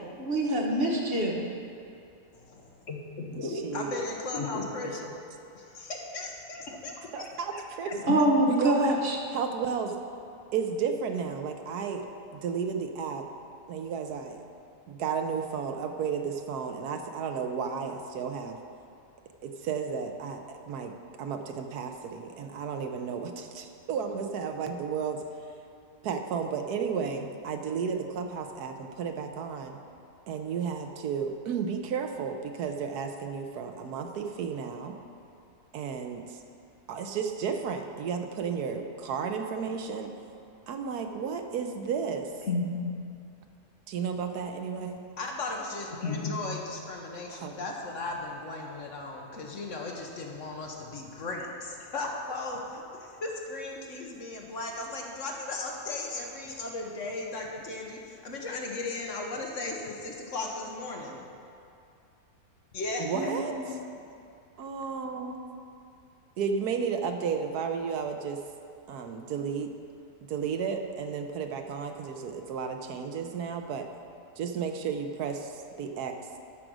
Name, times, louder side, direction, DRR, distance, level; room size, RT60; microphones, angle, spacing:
voice 1, 0.2-1.4 8.0-9.2, right 1 dB, 40° right, 0 dB, 1.2 m, -25 dB
voice 2, 2.3-5.2 5.5-7.6 7.9-8.1 42.5-43.0 45.2-61.3 62.7-63.9, left 3 dB, 55° left, 0 dB, 1.3 m, -36 dB
voice 3, 3.3-4.1 7.1-7.5 7.8-7.9 8.5-9.0 9.3-9.9 10.5-13.3 13.7-14.4 14.9-18.6 19.4-25.2 26.0-29.8 30.3-35.0 35.7-36.4 36.9-40.1 40.7-42.3 43.9-45.0 47.3-47.5 63.0-63.5 64.6-65.4 66.4-68.4 68.9-69.7 70.3-73.9 74.4-76.2, right 6 dB, 85° right, 5 dB, 1.3 m, -33 dB
13.0 x 5.1 x 6.2 m, 2.5 s
omnidirectional pair, 1.6 m